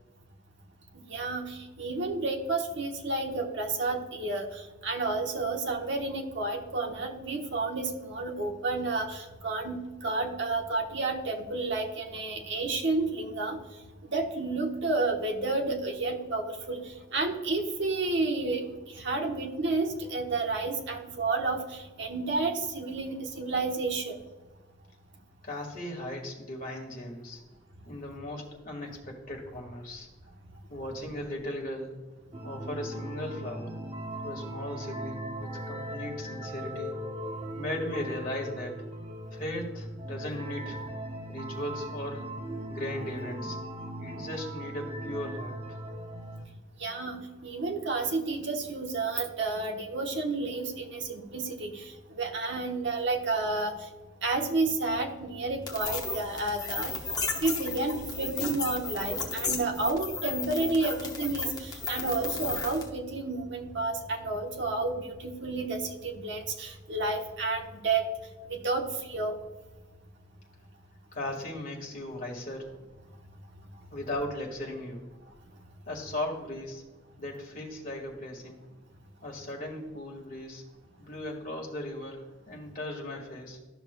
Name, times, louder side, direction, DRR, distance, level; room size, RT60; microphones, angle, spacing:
voice 1, 0.9-13.6 14.1-24.1 46.8-53.7 54.2-56.9 57.4-68.0 68.5-69.4, right 3 dB, 60° right, 3 dB, 1.1 m, -31 dB
voice 2, 25.4-27.4 27.9-30.1 30.7-31.9 32.4-33.8 34.2-36.9 37.6-38.9 39.3-40.8 41.3-42.3 42.7-43.6 44.0-45.6 71.1-72.7 73.9-75.1 75.9-76.8 77.2-78.6 79.2-80.6 81.0-83.6, left 1 dB, 45° left, -1 dB, 1.8 m, -37 dB
sound 1, 32.3-46.5, right 1 dB, 30° right, 0.9 m, -39 dB
sound 2, 55.7-62.9, left 4 dB, 20° left, 1.0 m, -34 dB
12.5 x 5.9 x 2.3 m, 1.2 s
head